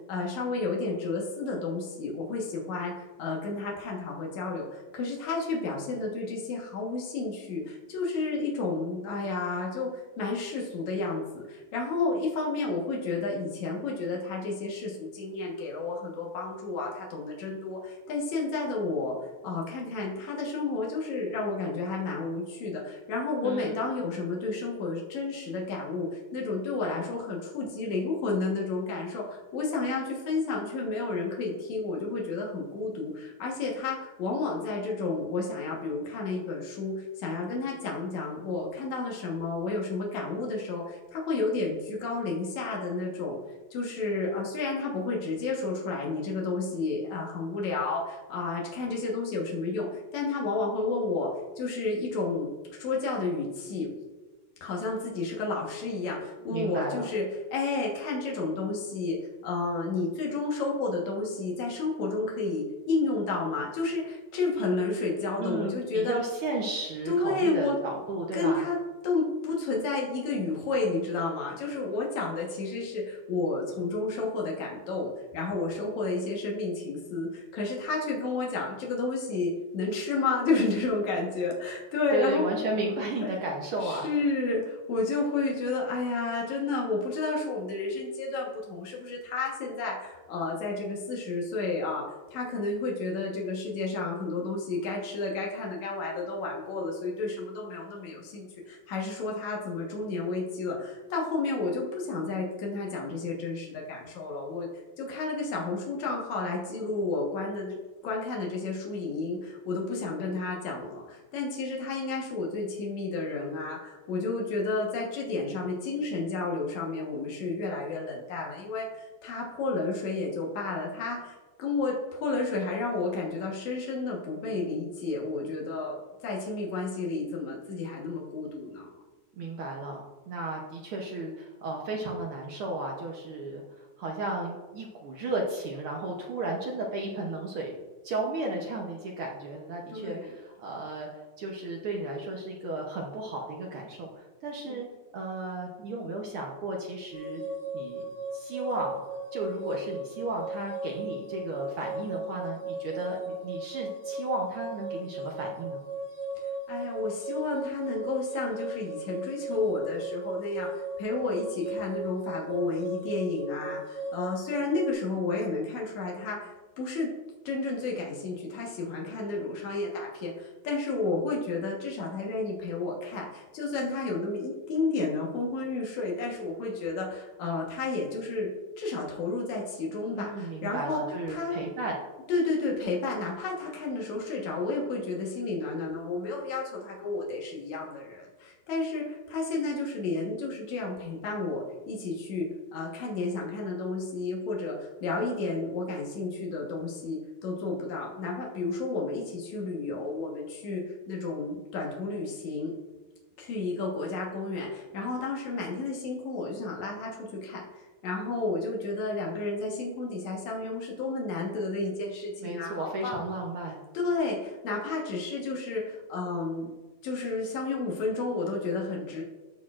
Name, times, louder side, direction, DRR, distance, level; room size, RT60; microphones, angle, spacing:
voice 1, 0.1-19.2 19.4-43.4 43.7-51.3 51.6-52.5 52.8-53.9 54.6-57.2 57.5-59.2 59.4-66.1 67.1-67.8 68.3-68.8 69.0-82.5 83.2-83.3 83.8-92.0 92.3-104.7 105.0-107.8 108.0-128.9 139.9-140.3 144.7-144.9 156.7-167.1 167.5-178.5 178.8-181.6 182.3-192.5 192.7-200.8 201.1-202.7 203.4-213.3 213.9-216.7 217.0-219.2, left 3 dB, 70° left, -2 dB, 2.6 m, -31 dB
voice 2, 23.4-23.8 56.5-57.0 65.4-68.6 82.1-84.1 129.4-137.8 138.0-144.9 145.1-147.4 147.7-148.0 148.3-149.0 149.3-155.8 180.1-182.0 212.4-213.8, right 2 dB, 70° right, -1 dB, 1.3 m, -34 dB
sound 1, 147.1-164.9, right 2 dB, 30° left, 3.4 m, -37 dB
13.5 x 6.4 x 2.5 m, 1.2 s
omnidirectional pair, 3.4 m